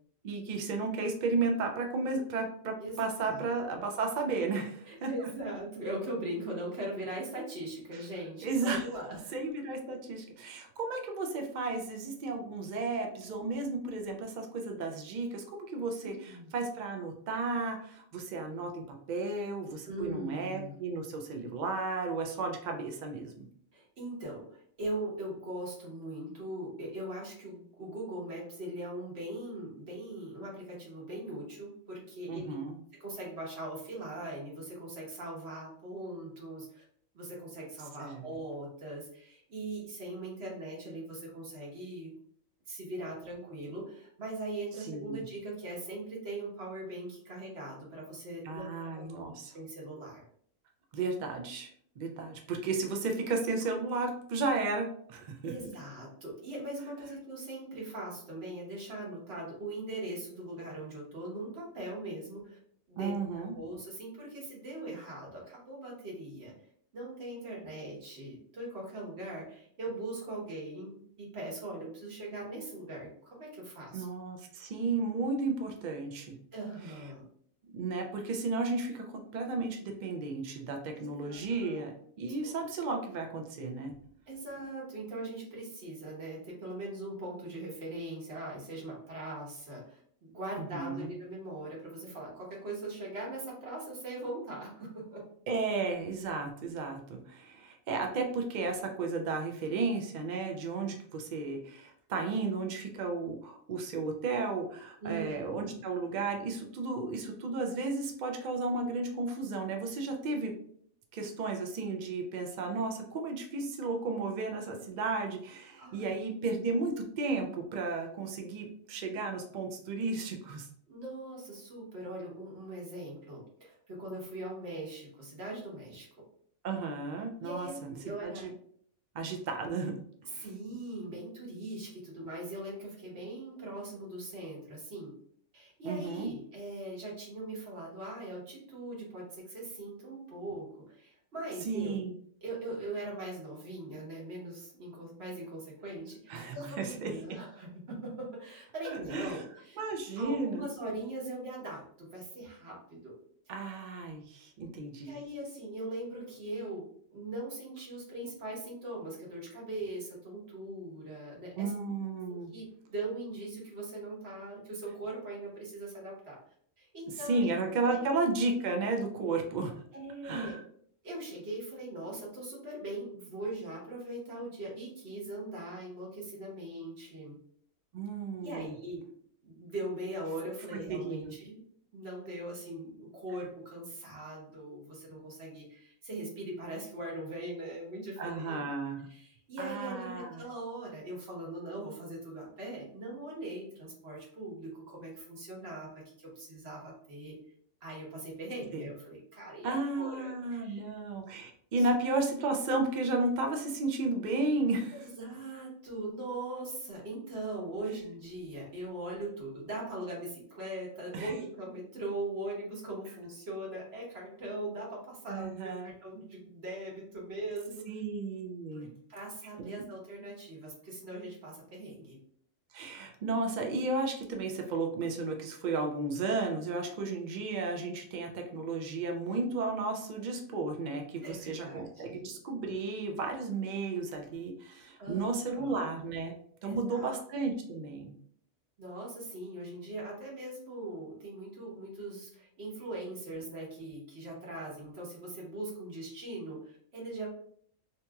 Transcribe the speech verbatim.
E que você não quer experimentar pra come pra pra passar Exato. pra passar a saber, né. Exato, é o que eu brinco, eu não quero virar estatística, gente, vamos Exato, lá. sem virar estatística. Como é que você faz? Existem alguns apps ou mesmo, por exemplo, essas coisas das dicas, como que você Hum. faz pra anotar? Você anota em papel, você põe num app, Hum. no seu celular ou é só de cabeça mesmo? Então, eu eu gosto muito, e eu acho que o o Google Maps ele é um bem bem um aplicativo bem útil, porque ele Uhum. você consegue baixar offline, você consegue salvar pontos, você consegue salvar Certo. rotas, e sem uma internet ali você consegue se virar tranquilo. Mas aí entra a segunda Sim. dica que é sempre tenha um power bank carregado pra você não ficar Ai, totalmente nossa. sem celular. Verdade, verdade, porque se você fica sem o celular, já era. Exato. E mas uma coisa que eu sempre faço também é deixar anotado o endereço do lugar onde eu tô num papel mesmo, dentro da Uhum. bolsa, assim, porque se deu errado, acabou bateria, não tem internet, tô em qualquer lugar, eu busco alguém e peço: "Olha, eu preciso chegar nesse lugar, como é que eu faço?". Nossa, sim, muito importante. Aham. Né, porque senão a gente fica completamente dependente da tecnologia e Exato. sabe-se lá o que vai acontecer, né. Exato, então a gente precisa, né, ter pelo menos um ponto de referência, ai, seja uma praça, guardado Uhum. ali na memória pra você falar: "Qualquer coisa se eu chegar nessa praça eu sei voltar". É, exato, exato. É, até porque essa coisa da referência, né, de onde que você tá indo, onde fica o o seu hotel, eh, onde Uhum. tá o lugar, isso tudo isso tudo às vezes pode causar uma grande confusão, né. Você já teve questões, assim, de pensar: "Nossa, como é difícil se locomover nessa cidade", e Ai. aí perder muito tempo pra conseguir chegar nos pontos turísticos? Nossa, super. Olha, um um exemplo, foi quando eu fui ao México, Cidade do México. Aham. E aí, Nossa, assim, eu era cidade agitada. Sim, bem turística e tudo mais, e eu lembro que eu fiquei bem próximo do centro, assim. E aí, Uhum. eh, já tinham me falado: "Ai, altitude, pode ser que você sinta um pouco", mas eu Sim. eu eu eu era mais novinha, né, menos inco mais inconsequente, eu falei: Sei. "Não", falei: "Não, Imagina. algumas horinhas eu me adapto, vai ser rápido". Ai, E entendi. aí, assim, eu lembro que eu não senti os principais sintomas, que é dor de cabeça, tontura, né, essas coisas assim Hum. que dão um indício que você não tá que o seu corpo ainda precisa se adaptar. Então eu Sim, era aquela cheguei aquela dica, né, do corpo. É, eu cheguei e falei: "Nossa, tô super bem, vou já aproveitar o dia", e quis andar enlouquecidamente. E Hum. aí, deu meia hora, Fo eu foi falei: terrível. "Realmente não deu", assim, o corpo cansado, você não consegue você respira e parece que o ar não vem, né, é muito diferente. Aham. E aí, ali Ah. naquela hora, eu falando: "Não, vou fazer tudo a pé", não olhei transporte público, como é que funcionava, que que eu precisava ter, aí eu passei perrengue, aí Sei. eu falei: "Cara, e agora?". Ah, não. E na pior situação, porque já não estava se sentindo bem. Exato, nossa. Então, hoje em dia eu olho tudo, dá pra alugar bicicleta, onde que é o metrô, o ônibus como funciona, é cartão, dá pra passar o meu Aham. cartão de débito mesmo, por Sim. pra saber as alternativas, porque senão a gente passa perrengue. Nossa, e eu acho que também você falou mencionou que isso foi há alguns anos, eu acho que hoje em dia a gente tem a tecnologia muito ao nosso dispor, né, que É você já consegue verdade. descobrir vários meios ali no Aham. celular, né. Então mudou Exato. bastante também. Nossa, sim, hoje em dia até mesmo tem muito muitos influencers, né, que que já trazem, então se você busca um destino, ele já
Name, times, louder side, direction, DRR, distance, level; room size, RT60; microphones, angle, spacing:
voice 1, 0.2-5.1 7.9-8.0 8.4-8.9 9.3-23.5 32.3-32.8 38.0-38.3 44.8-45.2 48.4-49.5 50.9-51.7 52.0-55.5 63.0-63.5 73.9-76.3 76.9-77.0 77.7-79.1 79.3-83.9 90.6-91.1 95.5-110.5 111.1-120.7 126.6-127.9 128.2-128.5 129.1-129.9 130.3-130.5 135.8-136.3 141.7-142.1 146.3-147.1 148.8-149.4 149.8-150.6 153.5-155.1 161.6-162.5 167.3-169.7 170.2-170.6 177.9-178.8 180.9-181.3 188.2-189.1 189.6-190.5 198.7-198.9 199.6-205.1 211.1-211.3 215.3-215.9 217.9-218.9 219.6-219.7 222.7-236.4 236.6-238.1, right 3 dB, 80° right, 3 dB, 0.4 m, -33 dB
voice 2, 2.8-3.8 4.9-9.3 16.0-16.5 19.8-20.8 23.7-32.6 33.0-36.8 37.1-42.1 42.7-50.2 55.4-62.6 62.9-63.2 63.5-66.5 66.9-74.1 76.5-77.2 81.0-81.9 82.4-82.6 84.3-95.2 105.0-105.8 115.8-116.2 116.5-116.6 120.9-126.1 127.4-128.5 130.4-135.1 135.5-142.0 142.4-149.8 150.2-153.1 155.0-156.8 157.1-161.7 162.3-166.4 166.8-167.4 167.8-168.0 169.9-170.5 171.0-177.4 178.4-179.0 179.4-181.6 181.9-188.6 189.1-197.3 197.8-200.8 204.9-217.8 218.7-222.2 231.2-232.2 235.0-235.8 236.6-237.2 238.8-247.3, right 2 dB, 55° right, -3 dB, 1.2 m, -41 dB
2.8 x 2.8 x 2.2 m, 0.62 s
omnidirectional pair, 1.4 m